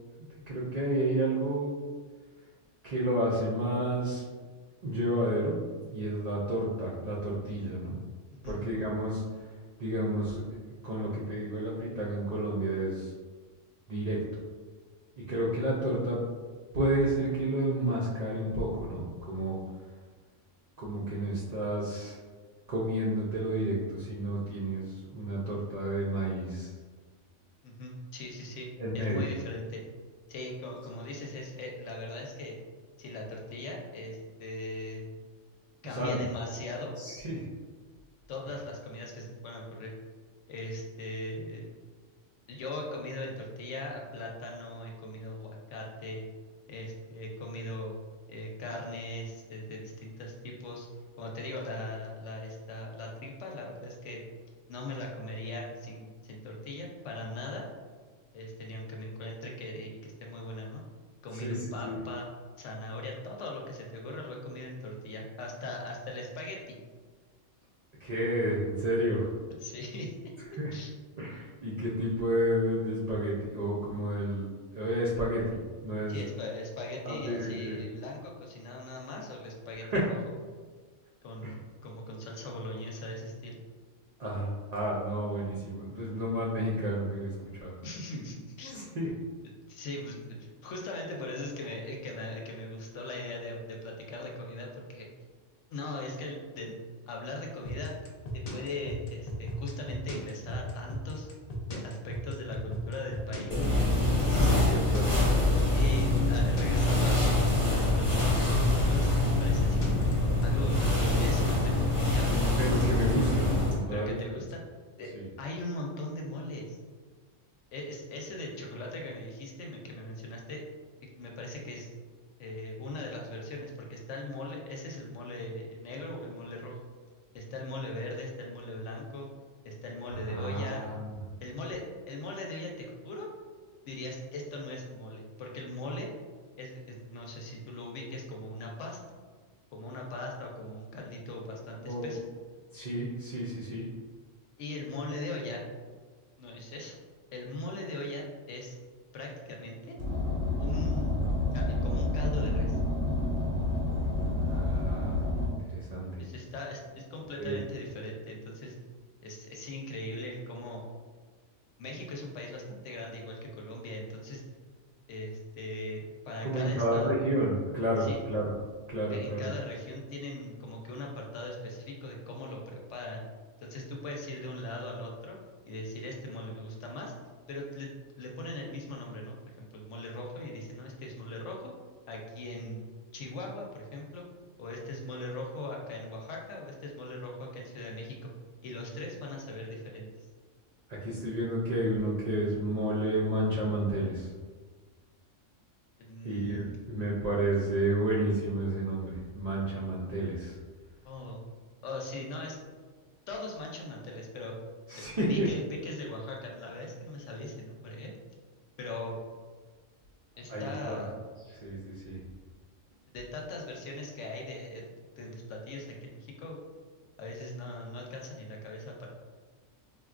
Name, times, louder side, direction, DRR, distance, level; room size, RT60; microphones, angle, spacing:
voice 1, 0.1-1.7 2.8-4.3 4.8-5.6 5.9-8.0 8.4-9.2 9.8-10.4 10.8-13.1 13.9-14.2 15.2-16.2 16.7-19.6 20.8-22.2 22.7-26.7 28.8-29.3 35.9-36.3 37.0-37.4 61.3-62.0 68.0-69.3 70.6-70.7 71.2-75.4 75.8-76.2 77.0-77.8 79.8-80.0 81.4-81.5 84.2-87.7 88.7-89.1 104.2-105.2 112.6-114.2 115.1-115.2 130.1-131.1 141.8-142.2 142.7-143.9 154.5-155.2 155.7-156.3 157.4-157.6 166.4-168.5 168.9-169.5 190.9-194.3 196.2-200.6 204.9-205.5 210.5-211.0 211.6-212.2, right 1 dB, 70° right, -5 dB, 0.4 m, -31 dB
voice 2, 8.3-8.6 27.6-28.7 28.9-29.8 30.3-32.5 33.0-35.0 35.8-37.0 38.3-39.9 40.5-41.7 42.5-46.2 46.7-47.9 48.3-50.9 51.2-54.2 54.7-57.7 58.3-60.8 61.2-62.3 62.6-66.8 69.6-70.1 70.4-70.9 76.1-80.2 81.2-83.6 87.8-88.9 89.7-95.1 95.7-96.7 97.1-97.9 98.3-101.3 101.7-103.6 104.2-105.1 105.7-109.1 109.4-110.1 110.4-112.4 113.9-114.6 115.0-115.1 115.4-116.8 117.7-120.6 121.0-121.9 122.4-126.7 127.3-129.3 129.6-130.8 131.4-133.3 133.8-136.1 136.6-139.0 139.7-142.2 144.6-145.6 146.4-147.0 147.3-148.8 149.1-150.0 150.6-151.2 151.5-152.8 156.2-158.8 159.2-160.8 161.8-164.4 165.1-167.1 168.0-168.2 169.1-173.2 173.6-175.4 175.7-177.1 177.5-177.9 178.2-181.7 182.1-182.8 183.1-184.2 184.6-188.3 188.6-190.3 196.0-196.8 201.0-201.4 201.8-202.6 203.3-204.6 204.9-208.1 208.8-209.2 210.4-211.2 213.1-216.6 217.2-219.1, left 1 dB, 70° left, 0 dB, 0.9 m, -40 dB
sound 1, 97.6-110.4, equal, 90° left, 0.3 m, -36 dB
sound 2, 103.5-113.8, left 2 dB, 20° left, 0.7 m, -25 dB
Car, 150.0-155.5, left 2 dB, 15° right, 0.8 m, -29 dB
3.9 x 2.2 x 2.4 m, 1.5 s
omnidirectional pair, 1.3 m